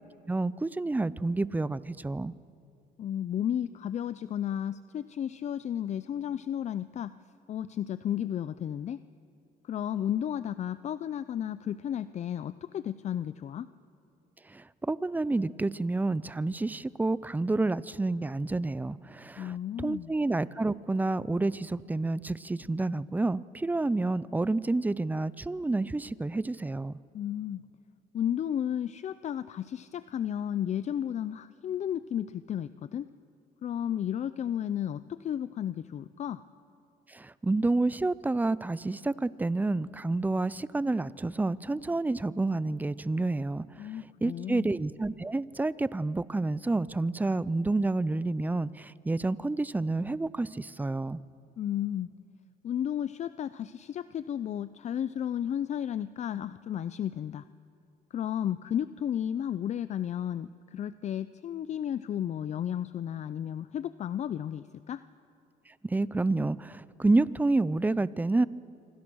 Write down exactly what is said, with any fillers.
면 꾸준히 할 동기부여가 되죠. 어 몸이 가벼워지거나 스트레칭이 쉬워지는 게 성장 신호라니까 어 진짜 동기부여가 되는데? 그럼 운동하다가 뻐근하거나 불편할 땐 어떻게 대처하는 게 좋아? 뻐근함이 느껴지면 잠시 쉬고 강도를 낮추는 게 안전해요. 음. 통증이 날카롭거나 오래 지속되면 즉시 중단하고요. 필요하면 얼음 찜질이나 충분한 휴식을 해 주세요. 음. 운동을 쉬었다가 다시 시작하면 예전보다 막 힘든 느낌이 들 때가 있거든? 그럼 이럴 경우에는 어떻게 회복하는 게 좋을까? 운동을 쉬었다가 다시 시작할 때는 강도와 시간을 낮춰서 천천히 적응하는 게 중요해요. 음, 그래. 일주일에 이삼 회 짧게 반복하면서 점차 운동량을 늘리면 예전 컨디션을 회복할 수 있어요. 음. 운동을 쉬었다 다시 시작해도 뭐 자연스러운 현상이라니까 아 좀 안심이 된다. 그럼 근육통이 막 오래가면 그럴 때 챙기면 좋은 뭐 영양소나 아니면 회복 방법 이런 게 있을까? 네, 그럼요. 근육통이 오래 갈 때는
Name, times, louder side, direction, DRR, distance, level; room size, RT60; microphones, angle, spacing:
voice 1, 0.3-2.3 14.5-27.0 37.1-51.2 65.8-68.5, right 2 dB, 10° right, 18 dB, 0.5 m, -29 dB
voice 2, 3.0-7.1 7.5-9.0 9.6-13.7 19.4-20.1 27.1-27.7 28.1-33.1 33.6-36.4 43.8-44.7 51.6-52.1 52.6-57.4 58.1-65.0, left 10 dB, 45° left, 14 dB, 0.5 m, -33 dB
27.0 x 25.0 x 6.3 m, 2.5 s
cardioid pair, 110°, 17 cm